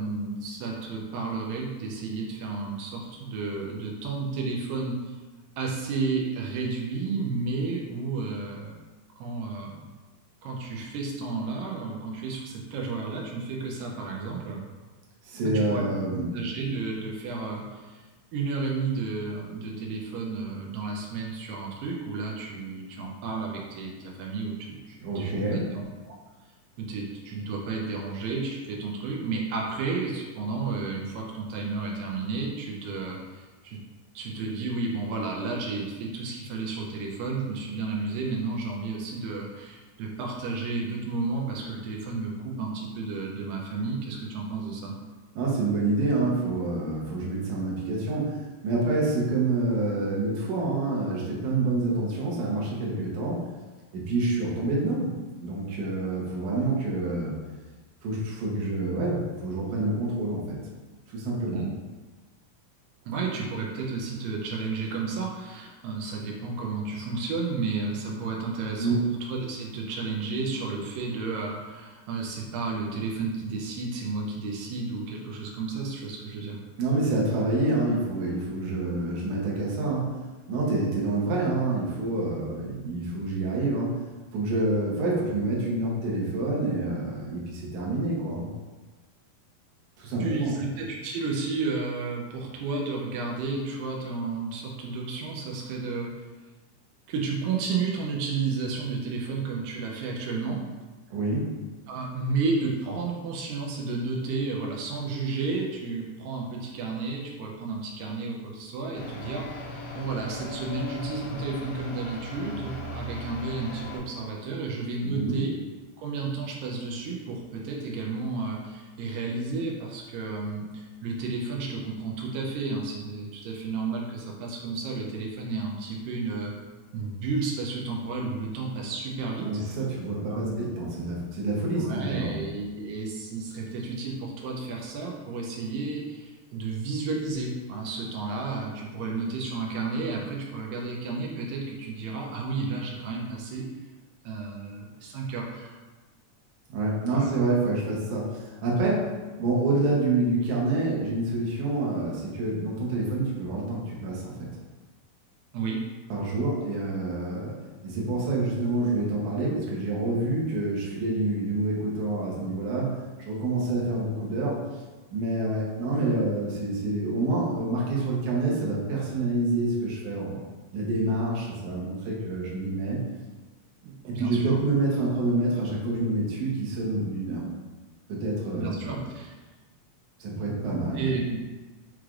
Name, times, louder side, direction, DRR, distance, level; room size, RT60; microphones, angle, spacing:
voice 1, 0.0-5.2 5.6-8.8 9.2-9.9 10.4-14.7 15.4-18.1 18.3-26.2 26.8-33.8 34.2-45.0 61.5-61.7 63.1-69.0 69.3-76.6 90.2-96.1 97.1-100.6 101.9-115.5 116.0-126.5 126.9-129.5 130.3-130.6 131.8-143.6 144.3-145.8 147.1-147.3 155.5-155.8 173.8-174.6 178.5-179.3 180.4-181.4, right 4 dB, 90° right, -1 dB, 2.3 m, -32 dB
voice 2, 15.2-16.4 25.0-25.6 45.4-53.4 53.9-55.1 55.4-57.3 58.0-60.6 61.1-61.6 68.8-69.0 76.8-80.2 80.5-84.0 84.3-88.5 90.0-90.5 101.1-101.5 115.0-115.4 129.4-132.4 146.7-154.5 156.1-157.5 157.8-163.0 163.3-164.6 165.1-170.4 170.7-173.0 174.0-177.4 178.1-178.9 180.2-181.0, right 2 dB, 70° right, -4 dB, 2.1 m, -27 dB
sound 1, 108.9-114.0, left 1 dB, 75° left, 1.6 m, -38 dB
5.9 x 3.1 x 2.4 m, 1.3 s
omnidirectional pair, 3.9 m